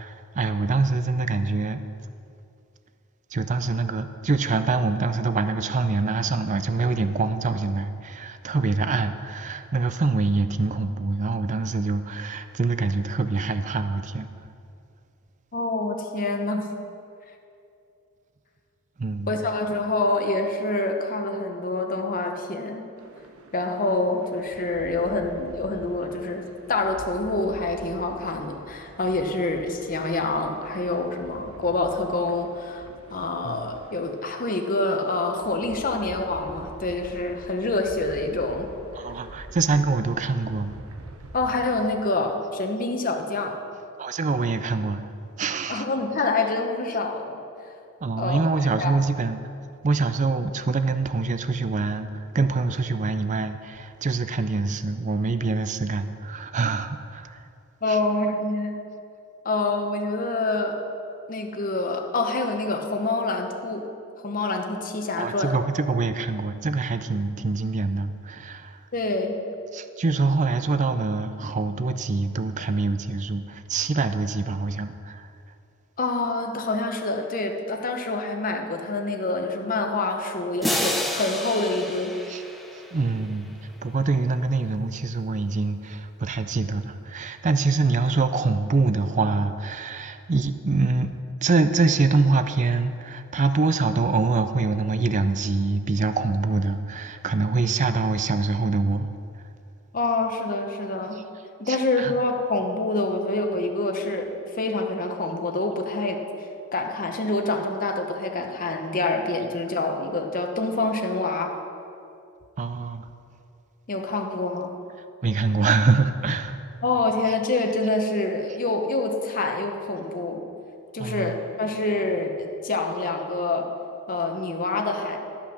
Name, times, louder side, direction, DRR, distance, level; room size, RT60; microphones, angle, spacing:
voice 1, 0.0-1.8 3.3-14.3 19.0-19.4 33.4-33.7 38.9-40.7 44.0-45.1 45.4-45.8 48.0-49.4 49.8-57.4 57.9-58.0 65.2-68.8 69.7-75.3 82.3-82.4 82.7-83.5 83.8-91.1 91.4-99.1 101.7-102.1 112.6-113.1 115.2-116.6 121.0-121.4, right 3 dB, 35° right, 10 dB, 0.4 m, -25 dB
voice 2, 15.5-16.7 19.3-22.8 23.5-38.7 41.3-43.6 45.7-47.4 48.2-48.4 48.8-48.9 57.8-58.8 59.4-60.8 61.3-63.9 64.2-65.5 68.9-69.4 76.0-82.1 99.9-101.2 101.6-104.3 104.5-106.2 106.7-111.6 113.9-114.7 116.8-120.4 120.9-123.7 124.1-125.2, left 2 dB, 40° left, 4 dB, 0.9 m, -26 dB
sound 1, 23.0-41.8, right 1 dB, 80° right, 0.9 m, -46 dB
sound 2, 80.6-83.4, equal, ahead, 0.7 m, -30 dB
12.5 x 5.9 x 6.3 m, 2.5 s
head